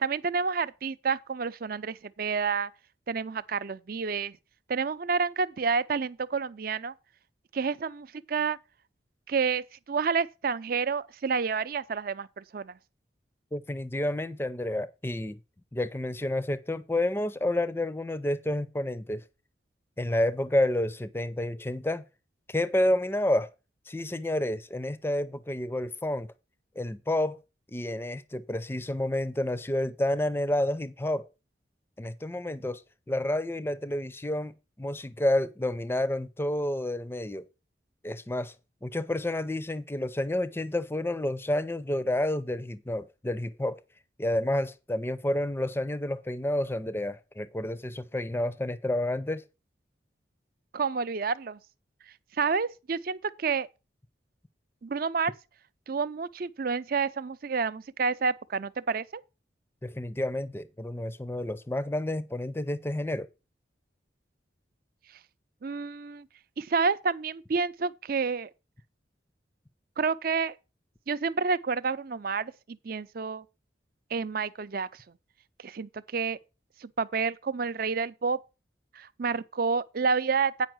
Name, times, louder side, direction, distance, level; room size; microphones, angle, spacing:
voice 1, 0.0-2.7 3.1-4.4 4.7-6.9 7.5-8.6 9.3-12.8 50.7-51.6 52.4-53.7 54.8-55.3 55.9-59.2 65.6-66.3 66.6-68.5 70.0-70.6 71.1-73.4 74.1-75.0 75.6-76.4 76.8-78.4 78.9-80.7, right 5 dB, 50° right, 0.5 m, -29 dB
voice 2, 13.5-15.4 15.7-19.2 20.0-22.0 22.5-23.5 23.9-26.3 26.8-27.4 27.7-31.3 32.0-32.8 33.1-37.4 38.0-38.5 38.8-43.8 44.2-49.4 59.8-63.3, left 1 dB, 10° left, 0.5 m, -29 dB
9.0 x 5.5 x 6.0 m
head